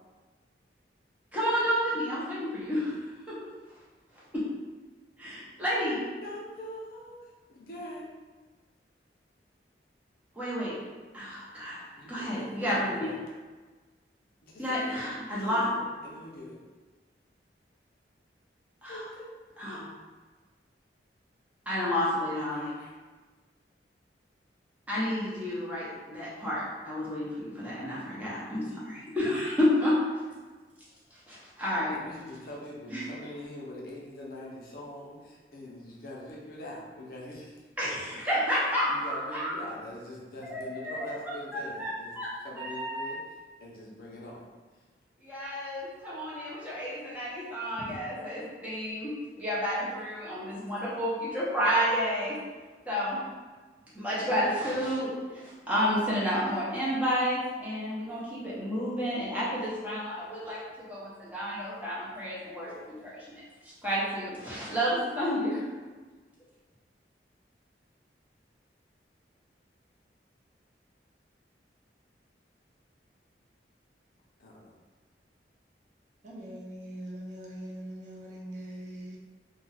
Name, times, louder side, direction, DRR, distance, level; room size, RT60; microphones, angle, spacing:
voice 1, 1.3-3.0 3.3-3.4 4.3-4.4 5.2-6.0 10.4-10.8 11.1-11.8 12.1-13.1 14.6-15.6 18.8-19.0 19.6-19.8 21.7-22.7 24.9-29.9 31.3-31.9 32.9-33.0 37.8-39.6 40.5-42.3 42.6-43.2 45.2-52.4 52.9-53.2 53.9-60.6 60.9-65.6, equal, 10° right, -9 dB, 0.7 m, -31 dB
voice 2, 6.2-8.0 12.0-13.2 14.4-15.7 16.0-16.6 18.9-19.3 19.6-19.8 22.3-22.9 31.9-37.6 38.9-42.1 42.4-44.4 74.4-74.7, left 1 dB, 55° left, -5 dB, 0.6 m, -43 dB
voice 3, 76.2-79.2, right 1 dB, 40° right, -4 dB, 0.5 m, -41 dB
2.3 x 2.2 x 3.3 m, 1.4 s
head